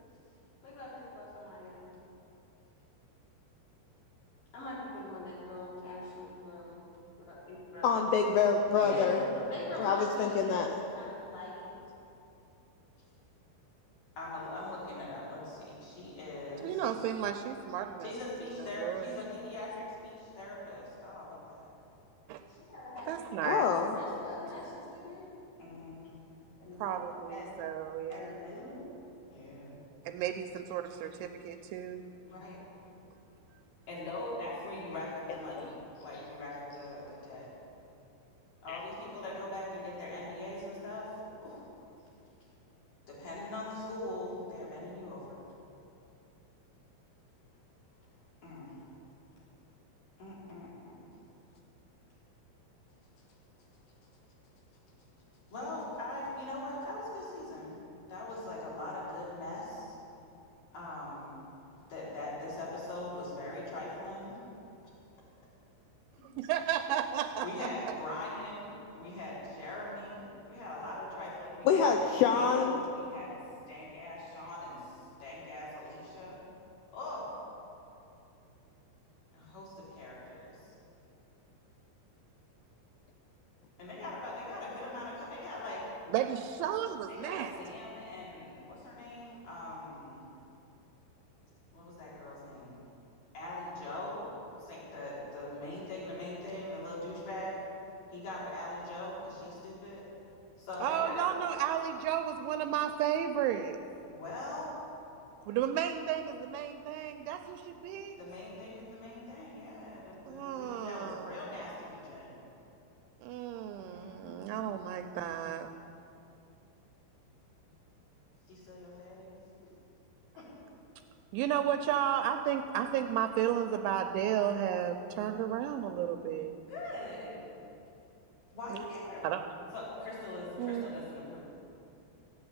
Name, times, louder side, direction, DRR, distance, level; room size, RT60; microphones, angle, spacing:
voice 1, 0.6-1.9 4.5-6.9 7.3-8.0 8.7-11.7 14.2-16.8 18.0-21.7 22.4-23.2 23.7-25.3 25.6-26.3 26.6-27.0 27.3-27.5 28.1-28.9 29.3-29.7 32.2-32.9 33.9-37.5 38.6-41.6 43.1-45.4 48.4-48.7 50.2-51.0 55.5-57.7 58.1-60.0 60.7-61.4 61.9-64.4 67.4-71.9 72.3-73.4 73.7-76.4 76.9-77.2 79.3-80.7 83.8-85.8 87.1-90.2 91.7-92.8 93.3-94.3 94.6-97.7 98.1-100.1 100.6-101.3 104.1-104.7 107.9-112.4 113.8-114.6 118.5-119.4 120.4-120.5 126.7-127.4 128.5-129.2 129.7-131.4, left 1 dB, 45° left, -6 dB, 4.9 m, -42 dB
voice 2, 7.8-9.2 9.8-10.7 23.4-23.9 35.5-35.7 38.7-38.8 71.7-72.8, left 6 dB, 85° left, 4 dB, 2.4 m, -27 dB
voice 3, 16.6-18.1 18.4-19.2 22.3-22.4 23.0-23.7 26.8-28.4 30.0-32.1 66.4-67.7 86.1-87.5 100.8-103.8 105.4-108.2 110.3-111.4 113.2-115.7 121.3-126.6 128.7-128.8 129.2-129.4 130.6-130.9, right 10 dB, 85° right, 6 dB, 2.8 m, -33 dB
14.5 x 8.8 x 8.8 m, 2.7 s
omnidirectional pair, 5.6 m